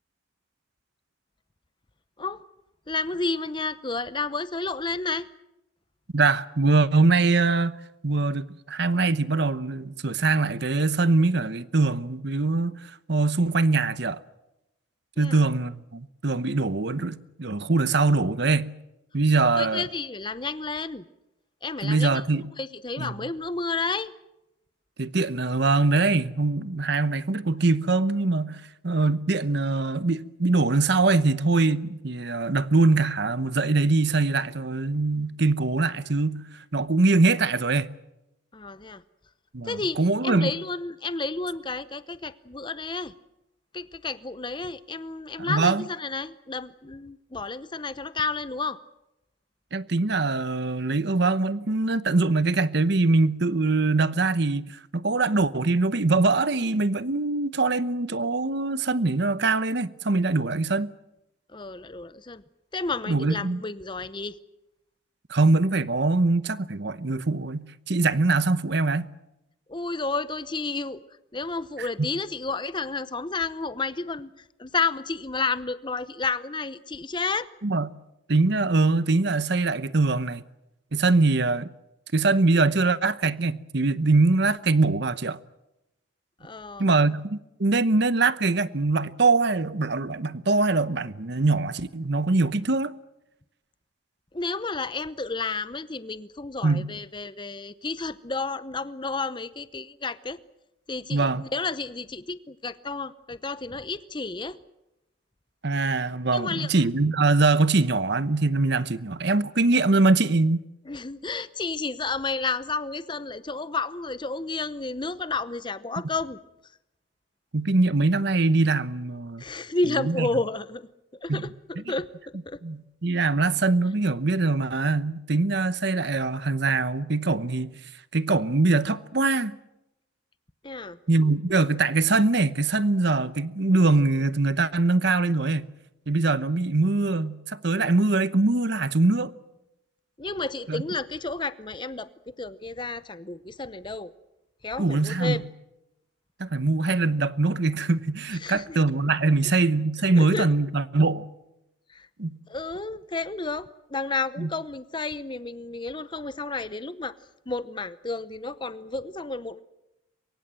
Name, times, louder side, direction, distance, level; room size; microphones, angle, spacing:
voice 1, 2.9-5.3 15.2-15.4 19.5-21.0 21.6-22.2 22.6-24.1 38.5-39.0 39.6-43.1 43.7-48.8 61.5-62.4 62.7-64.4 69.7-71.0 71.3-77.5 86.4-86.9 94.3-100.4 100.9-104.6 106.3-106.7 110.8-116.4 119.4-120.9 121.1-122.6 130.6-131.0 140.2-144.1 144.6-145.4 148.3-148.8 150.1-150.5 151.9-152.1 152.5-157.2 157.5-159.6, left 3 dB, 25° left, 0.8 m, -31 dB
voice 2, 6.1-7.7 8.0-14.2 15.2-18.7 19.1-19.8 21.8-22.4 23.0-23.1 25.0-37.9 39.5-40.5 45.4-45.8 49.7-60.9 63.1-63.6 65.3-69.1 72.0-72.1 77.6-77.9 78.3-80.4 80.9-81.7 82.1-85.4 86.8-92.9 96.6-96.9 101.1-101.4 105.6-110.7 117.5-119.4 120.0-120.3 121.3-121.4 122.6-127.7 128.1-129.5 131.1-135.7 136.1-139.3 140.7-140.8 144.8-145.4 146.4-151.3 152.2-152.4 154.4-154.5, right 3 dB, 55° right, 0.9 m, -23 dB
24.0 x 23.0 x 7.6 m
head